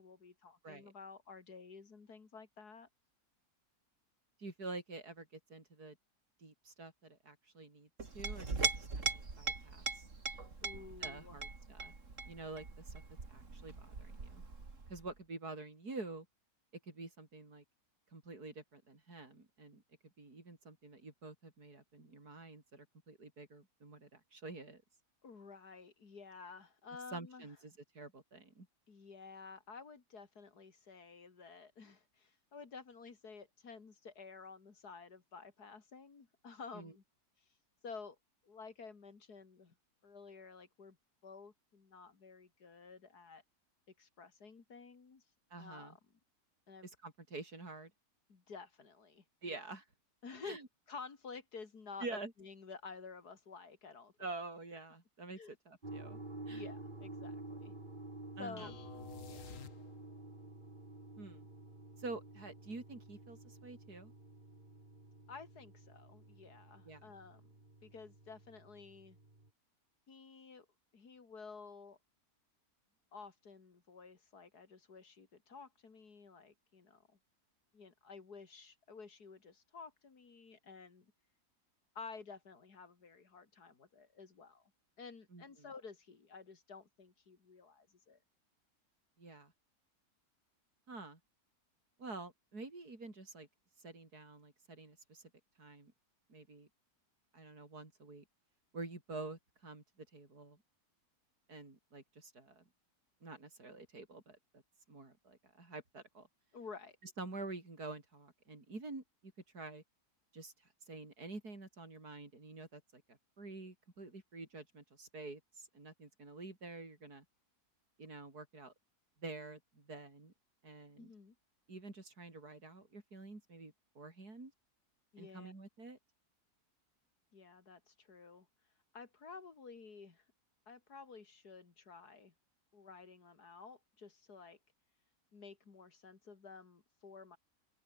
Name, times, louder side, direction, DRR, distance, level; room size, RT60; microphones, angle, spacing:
voice 1, 0.0-2.9 10.6-11.4 25.2-27.5 28.9-37.0 37.8-38.2 38.4-39.7 40.0-41.0 41.2-43.4 44.0-45.2 45.6-46.0 46.7-46.9 48.3-49.6 50.2-50.6 50.9-54.1 55.4-55.5 56.5-57.7 58.4-58.8 59.3-59.5 65.3-67.4 67.8-69.2 70.1-70.7 70.9-72.0 73.1-77.2 77.7-81.1 81.9-84.7 85.0-88.2 106.5-107.0 121.0-121.3 125.1-125.5 127.3-128.5 128.9-130.2 130.7-132.3 132.7-134.6 135.3-137.4, left 5 dB, 85° left, 3.2 m, -52 dB
voice 2, 4.4-6.0 6.4-7.9 8.1-10.0 11.0-11.9 12.2-13.0 13.3-14.4 14.9-16.3 16.8-17.6 18.1-19.8 20.2-24.8 27.1-28.7 36.7-36.9 45.5-46.0 46.8-47.9 49.4-49.8 50.4-50.6 52.0-52.3 54.2-56.2 56.5-56.7 58.4-58.7 61.2-61.5 62.0-64.1 66.9-67.0 85.3-85.4 89.2-89.5 90.9-91.2 92.0-93.5 93.8-95.2 95.6-95.9 96.3-96.7 97.3-98.2 98.7-100.6 101.5-102.6 103.2-104.6 104.9-106.3 107.2-109.8 110.3-117.2 118.0-118.7 119.2-120.3 120.6-121.1 121.7-124.5 125.2-126.0, right 3 dB, 80° right, 5.5 m, -48 dB
Chink clink, 8.0-15.1, right 3 dB, 55° right, 3.2 m, -40 dB
sound 1, 55.8-69.5, right 2 dB, 30° right, 3.5 m, -51 dB
sound 2, 58.6-60.3, left 7 dB, 55° left, 1.8 m, -52 dB
open air
omnidirectional pair, 1.6 m